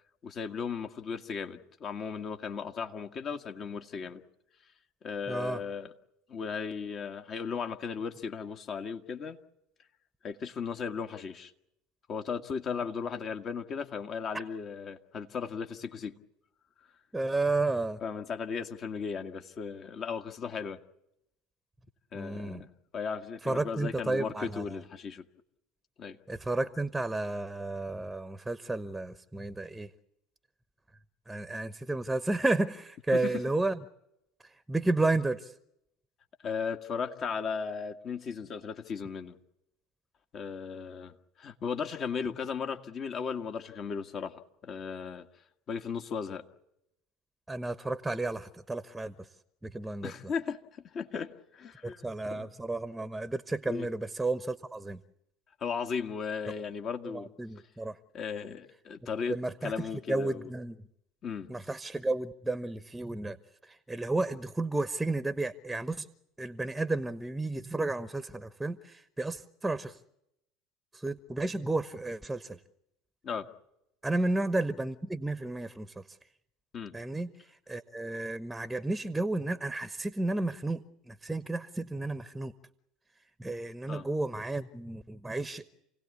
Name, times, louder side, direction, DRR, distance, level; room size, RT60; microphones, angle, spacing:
voice 1, 0.2-4.2 5.0-5.9 6.3-9.4 10.2-11.5 12.1-16.1 18.0-20.8 22.1-22.7 22.9-25.2 26.0-26.2 33.1-33.4 36.4-39.4 40.3-45.3 45.7-46.4 50.0-50.6 50.9-52.5 53.7-53.9 55.6-57.3 58.1-60.5 61.2-61.5 73.2-73.5 76.7-77.0 83.9-84.1, left 6 dB, 40° left, 6 dB, 1.7 m, -36 dB
voice 2, 5.3-5.6 17.1-18.0 22.1-22.6 23.4-24.6 26.3-29.9 31.3-33.8 34.7-35.5 47.5-49.1 49.6-50.1 51.8-55.0 57.4-58.0 59.3-59.7 60.1-60.8 61.5-63.4 63.9-66.1 66.4-70.0 71.0-72.6 74.0-76.0 76.9-77.3 77.7-82.5 83.4-85.7, right 2 dB, 10° right, 14 dB, 1.0 m, -32 dB
28.0 x 17.5 x 8.5 m, 0.83 s
figure-of-eight pair, 70°, 0 cm